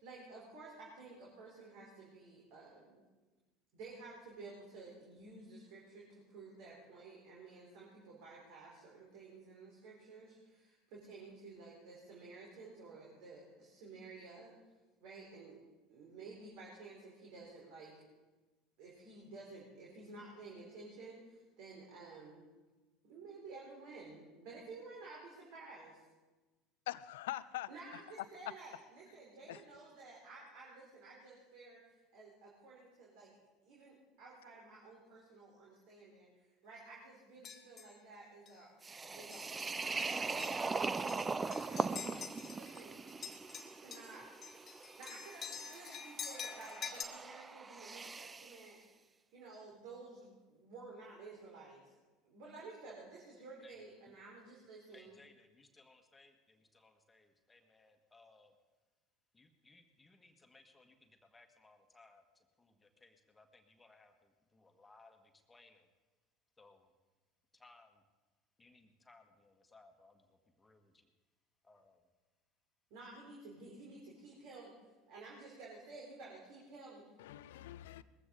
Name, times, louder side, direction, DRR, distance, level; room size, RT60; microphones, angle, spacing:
voice 1, 0.0-3.0 3.7-14.5 15.0-15.6 15.9-17.9 18.8-22.5 23.0-26.0 27.7-33.4 33.6-36.3 36.6-38.7 39.1-43.0 43.7-44.3 44.8-48.8 49.3-52.0 52.2-55.2 72.9-74.7 75.1-77.0, right 3 dB, 60° right, -4 dB, 4.0 m, -53 dB
voice 2, 26.9-27.7 29.5-29.6 77.2-78.0, left 14 dB, 70° left, 17 dB, 0.6 m, -43 dB
sound 1, 37.4-37.9 38.5-38.6 39.3-39.6 40.0-42.8 43.1-47.0, left 7 dB, 35° left, 1.7 m, -47 dB
Steel - Hot steel into water, 38.8-48.6, right 4 dB, 20° right, 0.6 m, -41 dB
voice 3, 53.6-54.2 54.9-58.6 59.3-65.9 66.6-66.9 67.5-68.0 68.6-71.1 71.6-72.1, left 3 dB, 15° left, 5 dB, 1.8 m, -64 dB
20.5 x 15.0 x 3.9 m, 1.2 s
figure-of-eight pair, 70°, 0 cm